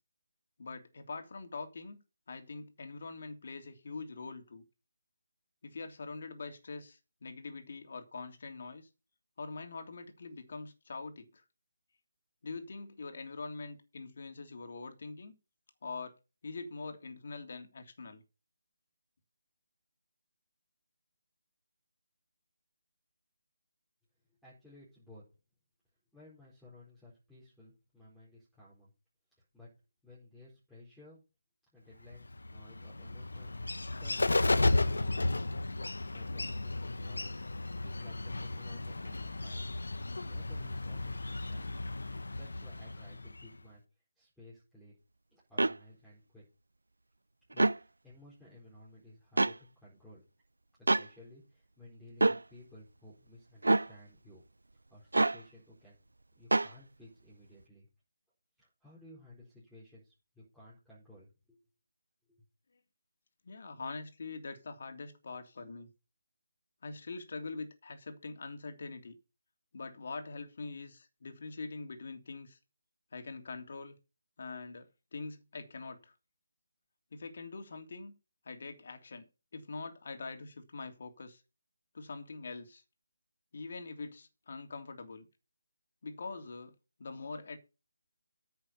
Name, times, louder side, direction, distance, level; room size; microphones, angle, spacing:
voice 1, 0.6-2.0 2.3-4.6 5.6-8.9 9.4-11.4 12.4-15.3 15.8-16.1 16.4-18.2 63.4-65.9 66.8-69.1 69.7-72.6 73.1-74.0 74.4-76.1 77.1-78.1 78.4-81.4 81.9-82.8 83.5-85.3 86.0-86.7 87.0-87.6, left 4 dB, 50° left, 3.0 m, -44 dB
voice 2, 24.4-25.2 26.1-28.9 29.5-29.7 30.0-31.2 31.7-33.5 36.1-37.4 37.8-39.9 40.2-41.7 42.3-43.8 44.2-45.0 45.3-46.4 47.5-50.2 50.8-54.4 54.9-56.0 56.4-57.9 58.6-61.6 62.3-62.4, left 1 dB, ahead, 4.4 m, -56 dB
Bird, 32.1-43.6, left 2 dB, 85° left, 1.1 m, -34 dB
sound 1, 45.6-45.8 47.5-47.8 49.4-49.6 50.9-51.1 52.2-52.4 53.6-53.9 55.1-55.4 56.5-56.7, right 2 dB, 90° right, 0.4 m, -26 dB
9.7 x 6.7 x 6.9 m
figure-of-eight pair, 165°, 0 cm